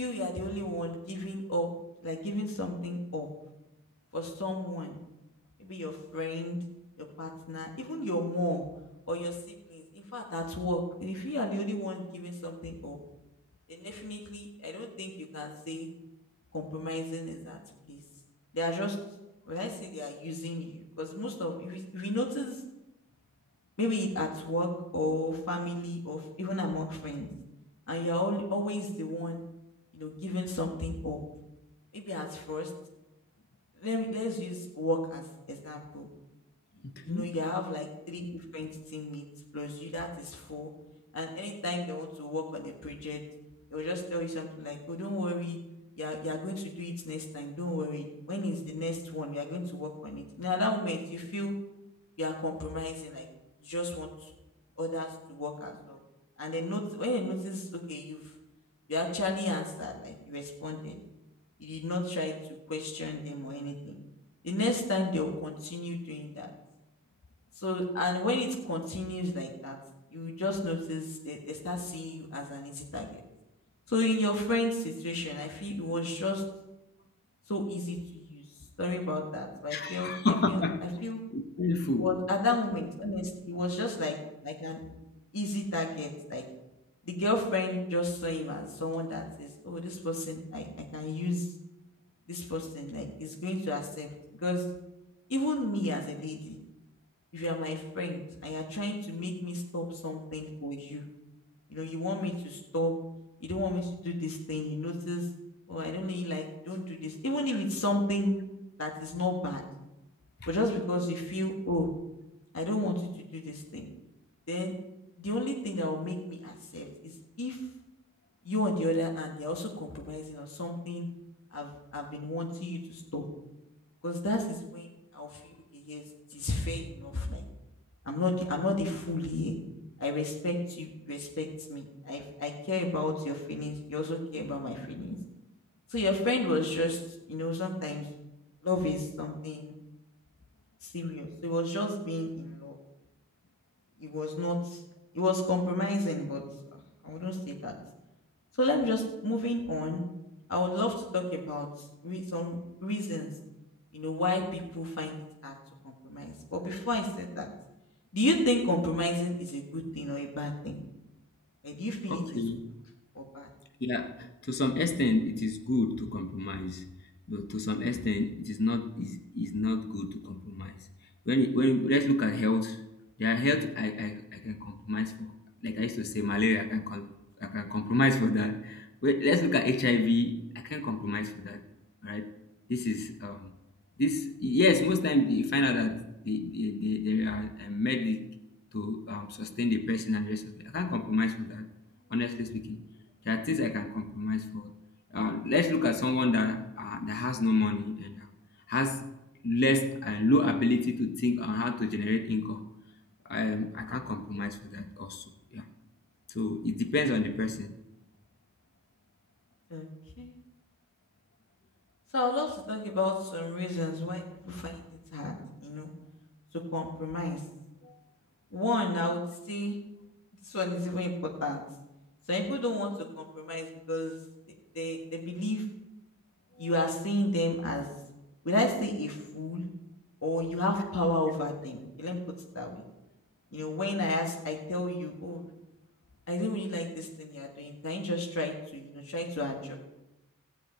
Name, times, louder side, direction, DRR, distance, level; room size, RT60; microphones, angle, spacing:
voice 1, 0.0-1.7 2.0-3.3 4.1-5.0 5.6-6.6 7.0-8.6 9.1-13.0 13.7-15.9 16.5-18.0 18.5-19.0 19.4-22.6 23.8-27.3 27.9-29.4 29.9-31.2 31.9-32.7 33.8-36.1 37.0-39.2 39.5-40.7 41.1-43.2 43.7-45.6 46.0-51.5 52.2-53.3 53.6-54.3 54.8-56.0 56.4-58.2 58.9-61.0 61.6-62.4 62.7-64.0 64.4-66.5 67.6-69.8 70.1-73.2 73.9-76.4 77.5-78.4 78.8-81.2 81.9-84.2 84.4-84.8 85.3-86.5 87.0-91.5 92.3-94.6 95.3-96.6 97.3-101.1 101.7-102.9 103.4-105.3 105.7-108.3 108.8-109.6 110.5-111.9 112.5-113.9 114.5-114.7 115.2-117.6 118.4-121.1 121.5-123.2 124.0-126.0 126.3-127.4 128.0-129.5 130.0-135.2 135.9-137.0 137.3-138.1 138.6-139.7 140.8-142.8 144.0-144.8 145.1-146.4 147.0-147.7 148.6-150.0 150.5-151.7 152.0-153.3 153.9-155.5 155.8-157.5 158.1-160.8 161.6-162.4 163.1-163.5 209.7-209.9 210.2-210.3 212.1-214.9 215.1-215.3 215.6-215.9 216.7-217.4 217.8-217.9 218.5-219.8 220.4-221.6 222.3-224.2 224.7-225.6 226.6-227.9 228.4-229.6 230.2-232.2 232.5-232.8 233.5-235.5 236.3-239.7, left 1 dB, 75° left, 1 dB, 1.6 m, -33 dB
voice 2, 37.0-37.3 79.7-80.8 81.3-82.1 162.1-162.6 163.8-166.8 167.3-170.8 171.3-172.8 173.2-175.3 175.6-177.1 177.4-181.6 182.0-182.3 182.7-183.5 184.0-188.3 188.7-191.7 192.1-192.8 193.2-194.7 195.1-198.3 198.7-199.1 199.4-202.6 203.3-205.2 205.5-205.6 206.3-207.7, left 2 dB, 45° left, 7 dB, 0.7 m, -29 dB
14.5 x 5.1 x 8.9 m, 0.92 s
head